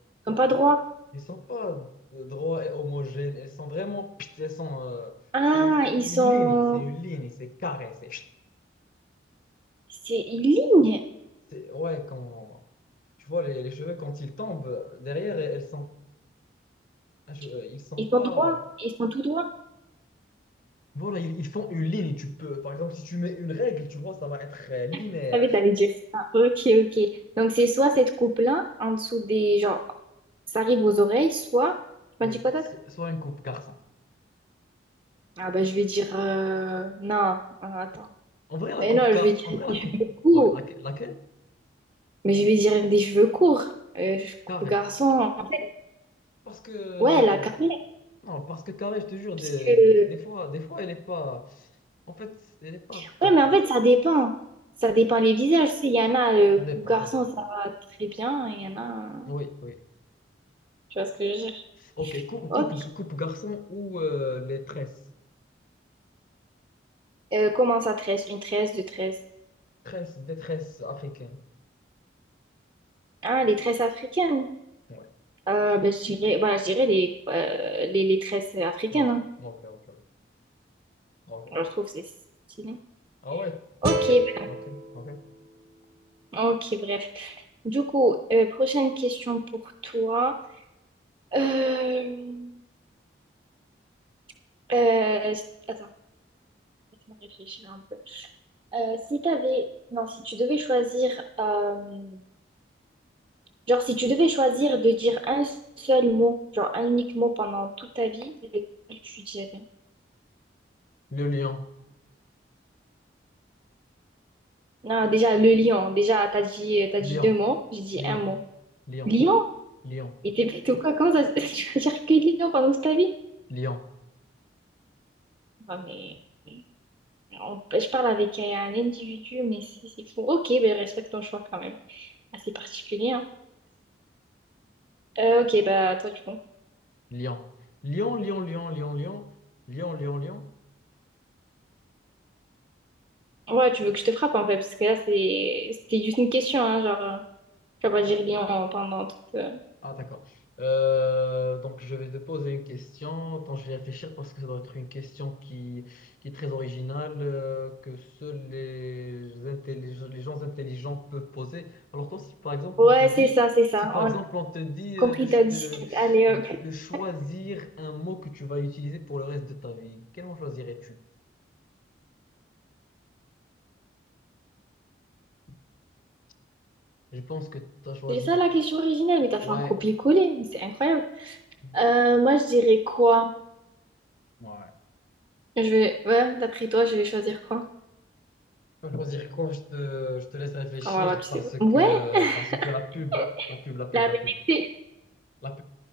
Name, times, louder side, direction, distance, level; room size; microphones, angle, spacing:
voice 1, 0.3-0.8 5.3-6.8 10.0-11.0 18.1-19.5 25.3-27.1 27.4-29.8 30.5-31.7 32.2-32.6 35.4-38.1 38.8-39.3 39.7-39.9 40.2-40.5 42.2-43.7 43.9-44.3 44.7-45.7 47.0-47.8 49.7-50.1 52.9-54.4 54.8-57.7 58.0-59.3 61.0-61.6 62.5-62.7 67.3-69.1 73.2-74.5 75.5-79.3 81.5-82.0 82.6-82.8 83.8-84.2 86.3-89.4 89.8-90.4 91.3-92.5 94.7-95.4 95.8-95.9 97.4-98.3 98.7-99.6 99.9-102.2 103.7-108.6 108.9-109.6 114.8-118.4 119.1-119.5 120.2-123.1 125.7-126.2 126.5-126.6 127.3-132.1 132.5-133.2 135.2-136.4 143.5-147.2 147.8-149.1 149.3-149.6 162.8-164.1 165.0-165.7 165.9-166.6 166.9-167.0 178.1-181.4 181.7-183.3 185.6-187.7 190.9-192.7 193.1-193.5 193.9-194.1 194.5-194.7, right 1 dB, 25° right, 0.4 m, -23 dB
voice 2, 1.1-5.2 5.5-5.7 6.0-8.3 11.5-12.6 13.2-15.9 17.3-18.6 20.9-25.5 32.2-32.5 32.7-33.8 38.5-40.0 40.3-41.2 44.5-44.8 46.5-47.5 48.2-51.6 52.1-53.4 56.6-57.2 59.2-59.8 61.8-65.0 69.8-71.4 74.9-75.1 78.9-79.1 79.4-80.0 81.3-81.5 83.2-83.6 83.9-84.2 84.5-85.2 111.1-111.7 117.0-117.4 118.0-118.3 118.9-119.1 119.8-120.2 123.5-123.9 137.1-137.5 137.8-139.3 139.7-140.5 148.1-148.2 149.8-163.3 163.9-171.0 177.1-178.4 179.4-179.8 181.6-181.8 184.4-184.7 188.8-194.3 195.4-195.6, left 3 dB, 45° left, 0.7 m, -33 dB
sound 1, 83.8-86.9, right 2 dB, 60° right, 0.7 m, -33 dB
11.0 x 9.6 x 4.4 m
head